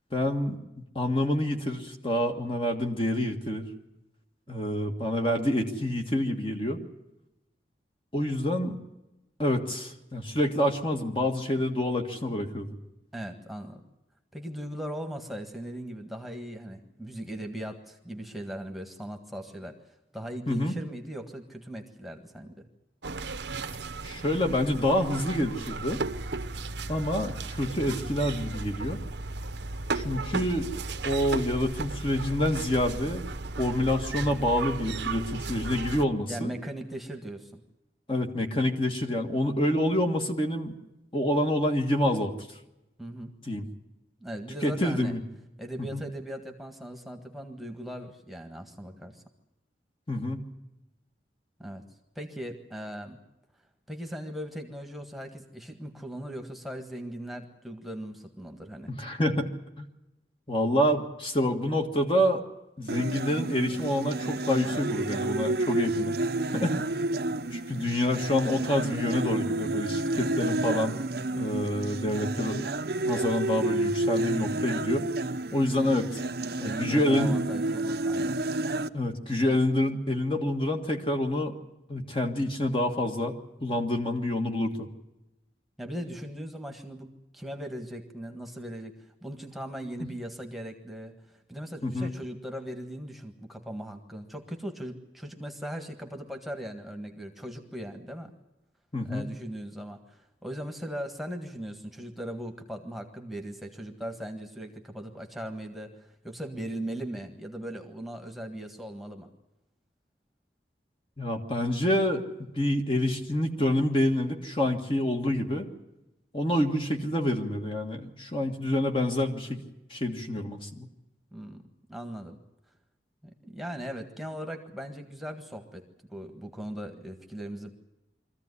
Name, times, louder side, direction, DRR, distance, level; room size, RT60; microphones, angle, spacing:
voice 1, 0.1-0.6 0.9-3.6 4.5-6.8 8.1-8.8 9.4-12.7 20.5-20.7 24.0-26.0 26.9-29.0 29.9-30.7 31.0-33.2 33.6-36.5 38.1-40.7 41.1-42.3 43.5-43.6 44.6-45.2 45.9-46.0 50.1-50.4 58.9-59.8 60.5-62.4 62.8-66.2 66.6-66.7 67.5-71.0 71.4-72.7 73.0-75.1 75.5-76.2 76.6-77.4 78.9-81.5 81.9-83.4 83.6-84.9 90.0-90.1 91.8-92.1 98.9-99.3 111.2-112.2 112.5-115.7 116.3-119.6 119.9-120.9, left 1 dB, 30° left, 4 dB, 1.7 m, -27 dB
voice 2, 13.1-13.8 14.3-22.7 36.2-37.6 43.0-43.3 44.2-45.1 45.6-49.2 51.6-51.8 52.1-53.2 53.9-58.9 66.5-66.9 76.5-78.4 85.8-87.1 87.3-98.3 99.0-109.3 121.3-122.4 123.2-125.8 126.1-127.7, equal, ahead, 4 dB, 1.6 m, -39 dB
sound 1, 23.0-36.0, right 3 dB, 80° right, 1.0 m, -35 dB
sound 2, 62.9-78.9, right 2 dB, 60° right, 0.8 m, -30 dB
23.5 x 15.0 x 9.8 m, 0.95 s
head